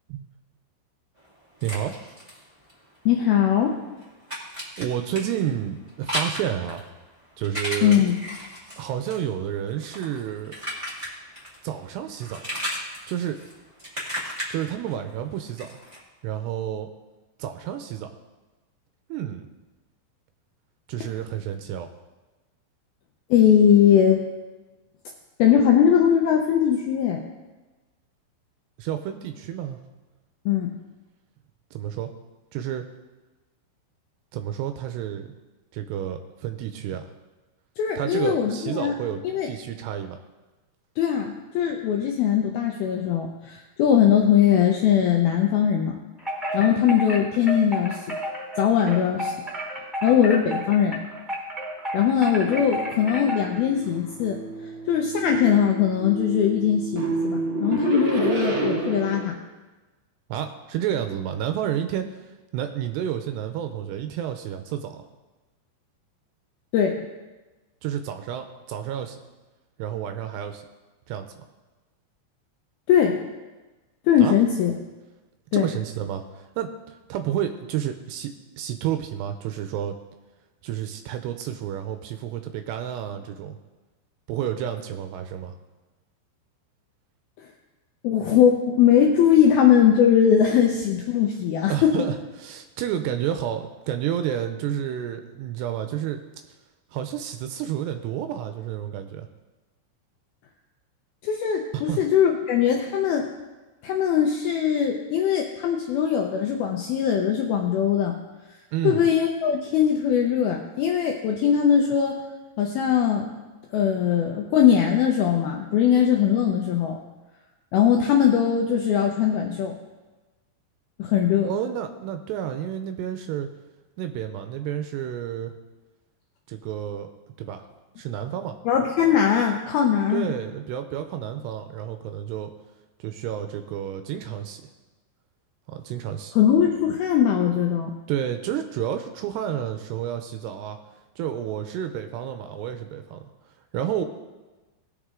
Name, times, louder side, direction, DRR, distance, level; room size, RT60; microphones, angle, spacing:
sound 1, 1.2-3.3 3.6-11.7 12.0-16.0, equal, 20° right, 0.7 m, -35 dB
voice 1, 1.6-2.0 4.8-6.9 7.4-8.0 8.8-10.5 11.6-12.5 13.1-13.4 14.5-15.8 16.2-16.9 17.4-18.2 19.1-19.5 20.9-21.9 28.8-29.8 31.7-32.1 32.5-32.8 34.3-35.3 35.7-37.1 38.0-39.2 39.5-40.2 60.3-65.0 67.8-69.2 69.8-70.7 71.1-71.5 74.2-74.4 75.5-80.0 80.6-83.6 84.3-85.6 91.7-96.2 96.9-99.3 101.7-102.0 108.7-109.1 121.4-123.5 124.0-125.5 126.5-127.1 127.4-127.6 128.0-128.6 130.1-132.5 133.0-134.6 135.7-136.3 138.1-140.8 141.2-143.2 143.7-144.0, right 10 dB, 80° right, 7 dB, 2.6 m, -30 dB
voice 2, 3.1-3.8 7.8-8.2 23.3-24.2 25.4-27.2 30.5-30.7 37.8-38.9 39.3-39.5 41.0-46.0 46.5-48.2 48.6-49.3 50.0-51.0 51.9-54.4 54.9-59.4 66.7-67.0 72.9-73.2 74.1-74.7 75.5-75.7 88.0-91.9 101.2-103.3 103.8-108.2 108.8-112.2 112.6-113.3 113.7-117.0 117.7-119.7 121.0-121.5 128.7-130.3 136.4-137.9, left 9 dB, 80° left, 2 dB, 2.2 m, -20 dB
Wind chime, 46.2-53.6, equal, ahead, 1.9 m, -31 dB
sound 2, 52.4-59.3, right 3 dB, 55° right, 1.4 m, -29 dB
18.5 x 6.6 x 3.7 m, 1.2 s
omnidirectional pair, 5.2 m